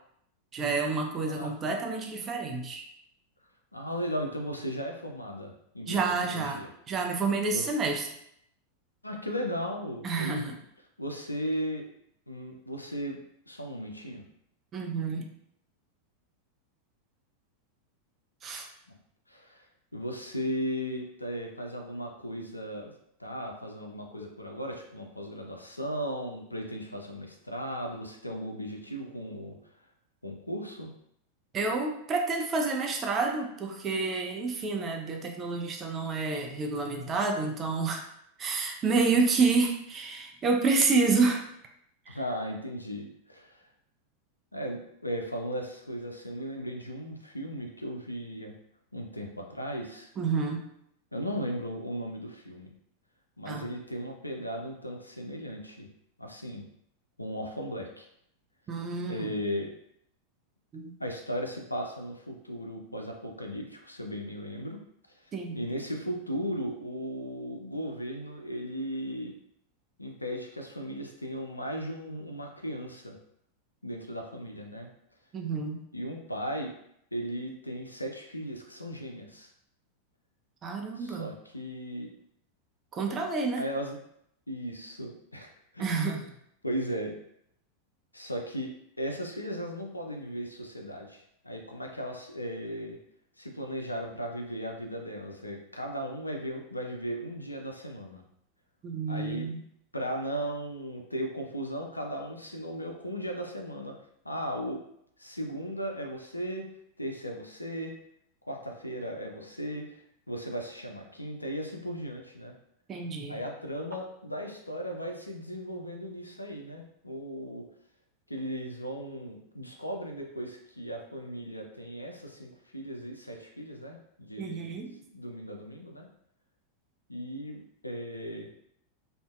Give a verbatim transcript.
Já é uma coisa completamente diferente. Ah, legal. Então você já é formada em Já, já. psicologia. Já me formei nesse Vo- semestre. Ah, que legal. E você, hum, você, só um momentinho. Uhum. E você eh, faz alguma coisa, tá fazendo alguma coisa por agora, tipo uma pós-graduação, pretende fazer um mestrado, você tem algum objetivo com o, com o curso? Eu pretendo fazer mestrado, porque, enfim, né, biotecnologista não é regulamentado, então meio que eu preciso. Ah, entendi. É, é, falando essas coisas assim, eu me lembrei de um filme que eu vi um tempo atrás. Uhum. Eu não lembro o nome do filme, mas Ah. ele tem uma pegada um tanto semelhante. Assim, um Orphan Black. Hum. É, a história se passa no futuro pós-apocalíptico, se eu bem me lembro. E Sim. nesse futuro, o governo ele impede que as famílias tenham mais de um- uma criança dentro da família, né? Uhum. E um pai, ele tem sete filhas que são gêmeas. Caramba. Só que Contra a lei, né? elas. Isso. Pois é. Só que essas filhas elas não podem viver em sociedade. Aí como é que elas eh, se planejaram para viver a vida delas? É, cada um vai ver, vai viver um dia da semana. Aí, Hum. para não ter confusão, cada um se nomeou com um dia da semana. Ah, o segunda é você, terça é você, quarta-feira é você, você vai se chamar quinta e assim por diante, né? Aí Entendi. a trama da história vai se desenvolvendo nisso aí, né? O que eles vão descobrem depois que a família tem essas cinco filhas e sete filhas, né? De Uhum. domingo a domingo, né? E é,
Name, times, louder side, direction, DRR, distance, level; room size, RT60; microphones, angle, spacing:
voice 1, 0.5-2.8 5.9-8.0 10.0-10.5 14.7-15.3 18.4-18.7 31.5-38.0 38.4-41.5 42.1-42.2 50.2-50.7 53.5-53.7 58.7-59.3 60.7-60.9 65.3-65.6 75.3-75.8 80.6-81.3 82.9-83.6 85.8-86.3 98.8-99.6 112.9-113.4 124.4-125.0, right 4 dB, 25° right, 2 dB, 0.4 m, -29 dB
voice 2, 1.3-1.6 3.7-6.7 7.5-7.7 9.0-10.6 11.0-11.8 12.3-13.2 13.5-14.2 18.9-19.0 19.3-19.7 19.9-22.9 23.2-29.6 30.2-30.9 42.1-43.7 44.5-48.6 48.9-50.1 51.1-52.7 53.4-55.9 56.2-56.6 57.2-58.1 59.1-59.7 61.0-64.8 65.2-69.3 70.0-73.1 73.8-74.9 75.9-76.7 77.1-79.5 81.0-82.1 83.5-84.0 84.5-85.5 85.7-85.9 86.6-87.2 88.1-88.7 89.0-93.0 93.4-98.2 99.1-99.5 99.9-103.9 104.2-104.8 105.2-106.6 107.0-107.9 108.4-110.0 110.3-112.5 113.3-117.6 118.3-124.8 125.1-126.1 127.1-128.5, equal, 85° left, 2 dB, 0.3 m, -36 dB
2.5 x 2.1 x 2.3 m, 0.72 s
figure-of-eight pair, 90°, 0 cm